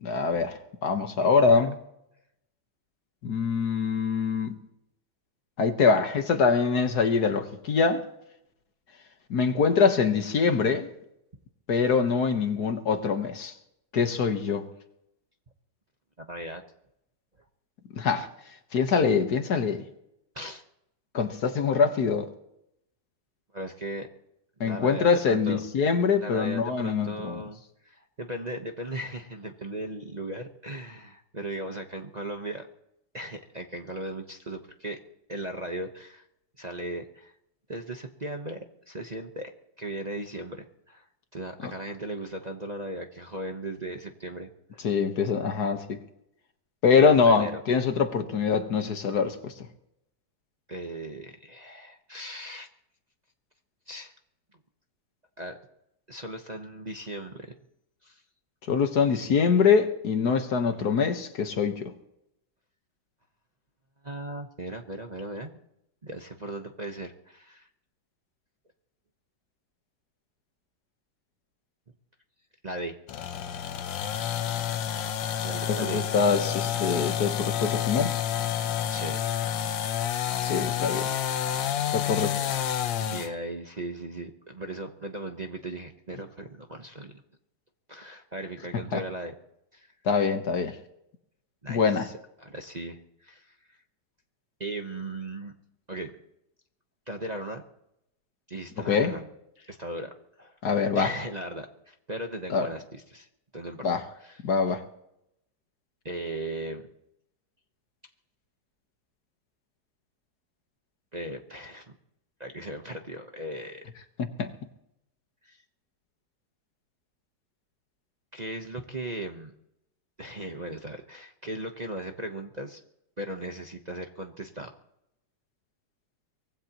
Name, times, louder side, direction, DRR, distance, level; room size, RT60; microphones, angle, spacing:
voice 1, 0.0-1.8 3.2-4.6 5.6-8.0 9.3-10.9 11.7-13.5 13.9-14.6 18.0-18.3 18.7-19.8 21.1-22.3 24.6-27.4 41.6-41.7 44.8-46.0 46.8-49.5 58.7-61.9 75.7-78.1 80.4-81.1 81.9-82.3 88.9-89.0 90.0-90.7 91.7-92.1 98.8-99.2 100.6-101.1 102.5-102.7 103.8-104.0 104.4-104.8 114.4-114.5, left 5 dB, 60° left, 7 dB, 1.8 m, -24 dB
voice 2, 1.2-1.6 16.2-16.6 20.3-20.6 23.5-24.1 24.6-25.6 26.2-32.7 33.1-35.0 35.3-36.3 36.6-37.3 37.7-39.5 39.8-41.1 41.3-44.9 46.9-47.6 50.7-52.7 53.9-54.1 55.4-55.6 56.1-57.6 58.0-58.2 64.0-65.6 66.0-67.7 72.6-73.0 75.4-76.0 78.8-79.2 83.0-87.2 87.9-89.3 89.7-89.9 91.6-92.1 92.4-93.8 94.6-95.5 95.9-96.2 97.1-97.6 98.5-99.2 99.7-100.6 100.9-103.3 103.5-103.9 104.2-104.4 106.0-106.8 111.1-112.0 112.4-113.8 115.4-115.6 118.3-119.5 120.2-122.8 123.2-124.7, right 1 dB, 30° right, 2 dB, 1.0 m, -37 dB
sound 1, 73.1-83.3, left 9 dB, 90° left, 1.6 m, -29 dB
24.0 x 20.0 x 3.0 m, 0.80 s
omnidirectional pair, 2.0 m